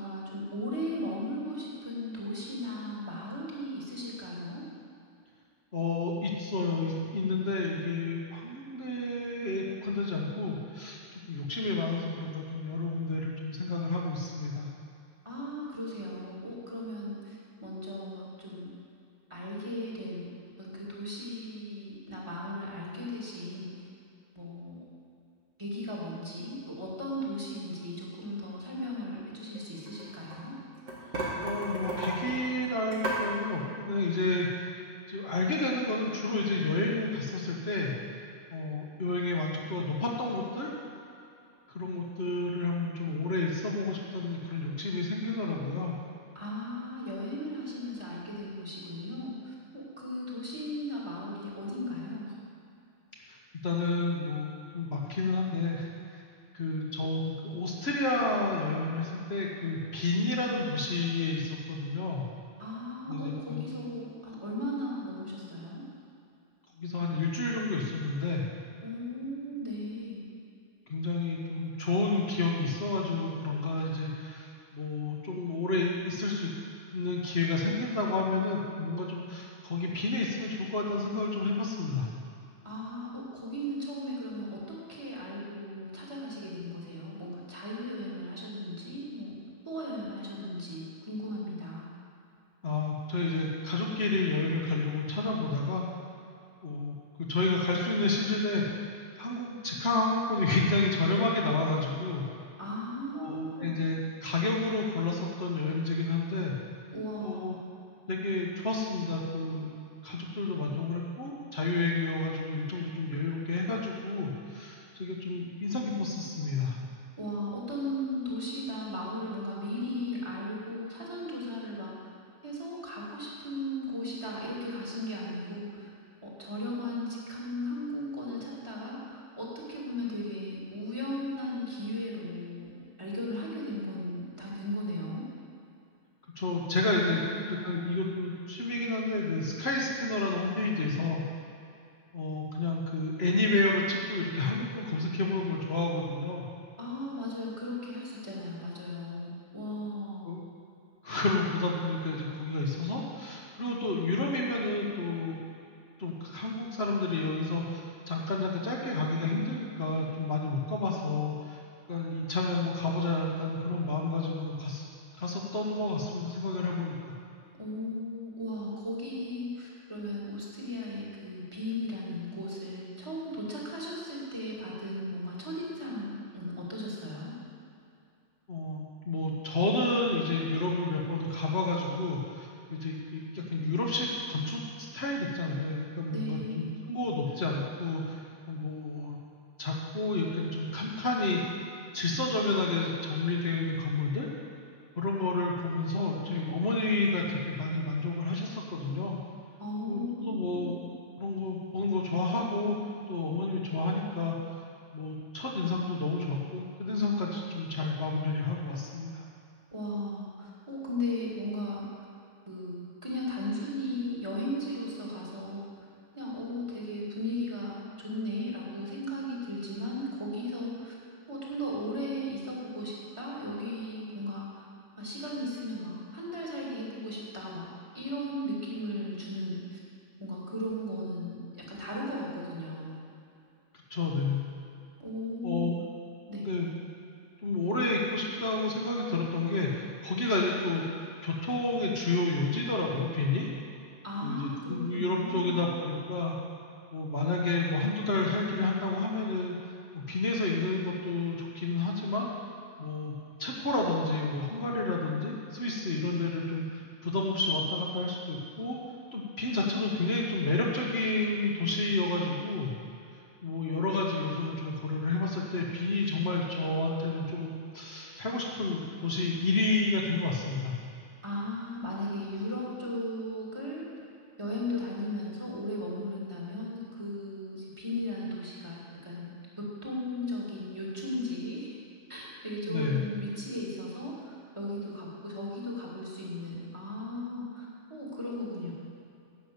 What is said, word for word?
아 좀 오래 머물고 싶은 도시나 마을이 있으실까요? 어 있어요. 있 있는데 이게 한 군데에 국한되지 않고 쪼끔 욕심이 많아서 그런가 좀 여러 군데를 좀 생각을 하고 있습니다. 아 그러세요. 어 그러면 먼저 좀 알게 된 어떤 그 도시나 마을을 알게 되신 뭐 계기가 뭔지 또 어떤 도시인지 조금 더 설명을 해 주실 수 있으실까요? 어 뭐 계기랄 거는 없고 그냥 이제 저 알게 되는 거는 주로 이제 여행을 갔었을 때 어 여행의 만족도가 높았던 곳들 그런 곳들을 한번 좀 오래 있어 보고 싶다는 그런 욕심이 생기더라고요. 아 여행을 하시면서 알게 된 곳이군요. 어 그 도시나 마을이 어딘가요? 일단은 뭐 좀 많기는 한데 그 저 그 오스트리아 여행을 했을 때 그 빈이라는 도시에 있었거든요. 아 근데 어 이제 그 거기서 한 얼마나 머무셨어요? 거기서 한 일 주일 정도 있었는데 오 네. 굉장히 좀 좋은 기억이 있어 가지고 그런가 이제 뭐 좀 오래 있을 수 있는 기회가 생긴다고 하면은 뭔가 좀 '거기 빈에 있으면 좋을 것 같다.'는 생각을 좀 해 봤습니다. 아 어 거기는 처음에 그러면 어떻게 알고 찾아가시게 된 거세요? 뭔가 자유여행을 하셨는지 뭐 투어 여행을 하셨는지 궁금합니다. 아 저희 이제 가족끼리 여행을 가려고 찾아보다가 어 그 저희가 갈 수 있는 시즌에 한국 직항 항공권이 굉장히 저렴하게 나와 가지고 어 그냥 아. 이제 가격으로 골랐었던 여행지긴 한데 어 우와. 되게 좋았습니다. 그 가족들도 만족을 했고 자유여행이어 가지고 일정도 좀 여유롭게 해 가지고 되게 좀 인상 깊었었습니다. 와 어떤 도시나 마을을 뭔가 미리 알고 사전 조사를 막 해서 '가고 싶은 곳이다.' 이렇게 가신 게 아니고 어 저렴한 직항 항공권을 찾다가 어떻게 보면 되게 우연한 기회로 발견을 하게 된 건 다 된 거네요. 그쵸. 제가 이제 그냥 이것도 취미이긴 한데 그 스카이스캐너라는 홈페이지에서 어 그냥 그 애니웨어로 찍고 이렇게 항공권 검색해 보는 걸 좋아하거든요. 아 맞아요. 그렇게 할 수 있잖아요. 맞아요. 와. 그 그걸로 보다 보니까 이제 거기가 있어서 그리고 또 유럽이면은 또 좀 한국 사람들이 여기서 잠깐 잠깐 짧게 가기가 힘드니까 좀 많이 못 가 봐서 약간 '이참에 한번 가 보자.' 약간 그런 마음가짐으로 갔었 갔었던 것 같습니다, 생각을 해 보니까. 오. 와 거기 그러면 오스트리아의 그 빈이라는 곳을 처음 도착하셨을 때 받은 뭔가 첫인상은 어떠셨어요? 어 뭐 저는 이제 유럽을 몇 번을 가봐 가지고 이제 이 약간 유럽식 건축 스타일 있잖아요. 약간 뭔가 좀 네. 층고 높지 않고 어 뭐 작고 약간 좀 칸칸이 질서정연하게 정리되어 있는 건물들 그런 거를 보면서 저희 어머니가 되게 많이 만족을 하셨었거든요. 어 저도 어. 뭐 그런 거 보는 거 좋아하고 또 어머님이 좋아하니까 뭐 첫인상도 너무 좋았고 끝인상까지 좀 잘 마무리를 하고 왔습니다. 와. 어 근데 뭔가 그 그냥 단순히 여행지로서 가서 그냥 '어 되게 분위기가 좋네.'라고 생각이 들지만 거기서 어 '좀 더 오래 있어 보고 싶다. 여기 뭔가 아 시간이 있으면 막 한 달 살기 해 보고 싶다.' 막 이런 느낌을 주는 뭔가 그런 거는 약간 다른 것 같거든요. 그쵸. 네. 어 오. 네. 네. 좀 오래 있고 싶다고 생각이 들었던 게 거기가 이제 또 교통의 주요 요지더라고요, 빈이. 그 이제 아 중유럽 그렇군요. 쪽이다 보니까 뭐 만약에 뭐 한두 달 살기를 한다고 하면은 뭐 빈에서 있는 것도 좋기는 하지만 뭐 체코라든지 뭐 헝가리라든지 스위스 이런 데를 좀 부담 없이 왔다 갔다 할 수도 있고 또 빈 자체도 굉장히 좀 매력적인 도시여 가지고 뭐 여러 가지 요소를 좀 고려를 해 봤을 때 빈이 정말 저한테는 좀 살고 싶은 도시 일 위가 된 것 같습니다. 아 만약에 유럽 쪽을 여행도 다니면서 오래 머무른다면 그 이제 빈이라는 도시가 약간 교통적인 요충지에 되게 네. 좋은 위치에 있어서 여기도 가 보고 저기도 가볼 수 있는 아 어 그런 거군요.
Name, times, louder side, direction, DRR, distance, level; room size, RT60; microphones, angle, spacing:
voice 1, 0.0-4.6 15.2-18.7 19.3-20.3 20.6-23.7 24.4-24.8 25.6-30.5 46.3-52.3 62.6-65.8 68.8-70.2 82.6-89.4 89.7-91.9 102.6-103.7 106.9-107.7 117.2-122.1 122.4-125.9 126.2-132.7 133.0-135.2 137.0-137.8 146.8-150.3 167.6-177.3 186.1-186.7 199.6-200.7 209.7-211.8 212.5-215.7 216.1-220.9 221.3-224.7 225.0-227.7 227.9-229.8 230.2-233.0 235.0-235.7 236.3-236.5 244.0-245.6 271.2-273.8 274.4-281.8 282.1-287.6 287.9-288.7, left 1 dB, 25° right, -6 dB, 2.5 m, -36 dB
voice 2, 5.7-11.0 11.3-14.7 31.4-34.8 35.1-37.9 38.5-40.7 41.7-46.0 53.3-53.4 53.6-56.2 56.5-62.3 63.1-63.7 66.8-68.4 70.9-76.5 76.9-82.1 92.6-95.9 96.6-98.7 99.2-102.3 103.1-106.6 107.2-107.6 108.1-109.7 110.0-116.8 136.4-137.2 137.5-141.2 142.1-146.5 150.2-150.4 151.0-155.4 156.0-161.6 161.9-164.8 165.2-167.1 178.5-188.2 188.5-189.2 189.6-191.4 191.9-194.3 195.0-199.2 199.8-200.8 201.2-202.8 203.1-204.4 204.9-209.2 233.9-234.4 235.4-235.7 236.4-236.7 237.4-240.8 241.2-243.5 244.2-246.4 246.9-249.6 249.9-252.3 252.8-258.8 259.1-262.7 263.4-270.8 282.7-283.0, left 3 dB, 55° left, -2 dB, 1.5 m, -30 dB
sound 1, 29.5-30.4 30.8-33.3, right 2 dB, 80° right, 2.3 m, -34 dB
10.5 x 6.1 x 8.0 m, 2.6 s
omnidirectional pair, 1.3 m